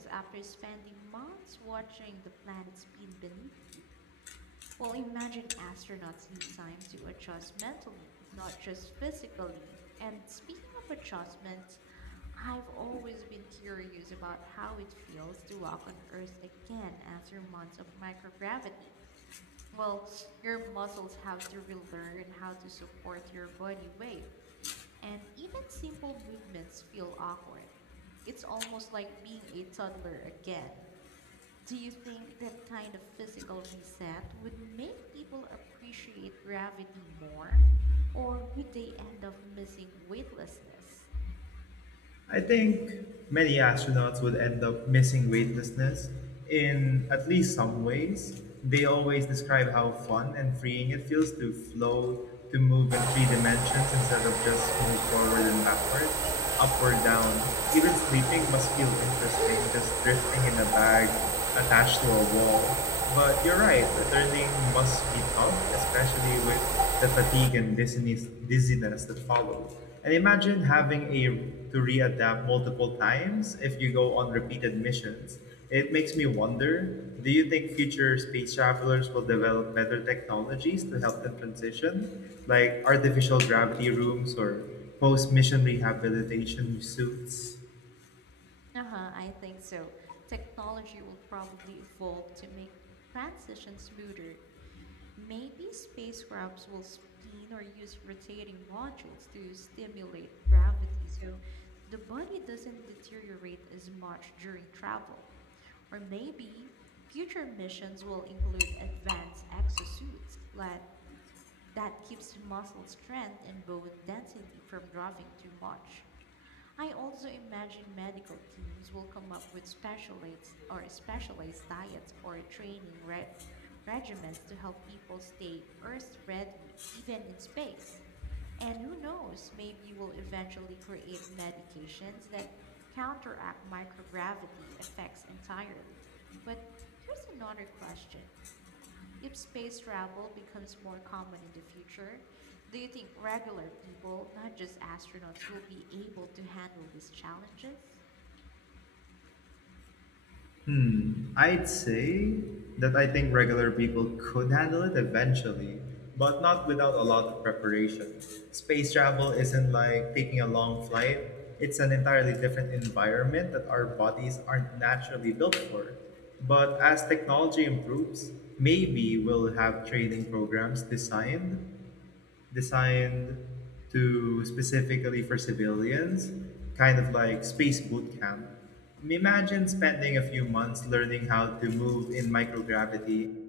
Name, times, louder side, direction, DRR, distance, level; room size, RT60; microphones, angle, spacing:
voice 1, 0.0-3.8 4.4-4.5 4.8-18.9 19.7-24.2 24.6-27.7 28.2-30.9 31.2-37.6 38.1-41.0 45.6-45.9 88.7-92.7 93.1-94.4 94.6-105.2 105.6-106.7 107.1-110.2 110.5-110.8 111.1-111.2 111.8-116.0 116.3-127.9 128.6-132.5 132.9-136.0 136.5-136.6 137.1-138.3 139.2-147.8, right 5 dB, 85° right, 12 dB, 0.5 m, -44 dB
voice 2, 42.3-42.9 43.3-46.1 46.5-48.3 48.6-52.2 52.5-56.1 56.6-61.1 61.5-62.8 63.1-66.6 67.0-69.7 70.0-75.2 75.7-82.1 82.5-84.7 85.0-87.5 145.4-145.5 150.7-152.5 152.8-155.8 156.2-158.1 158.7-161.2 161.6-165.9 166.4-168.2 168.6-171.6 172.5-173.4 173.9-176.3 176.8-178.5 179.0-183.3, left 4 dB, 55° left, 13 dB, 0.5 m, -27 dB
sound 1, 52.9-67.5, right 3 dB, 15° right, 0.5 m, -29 dB
11.5 x 11.0 x 4.0 m, 2.1 s
head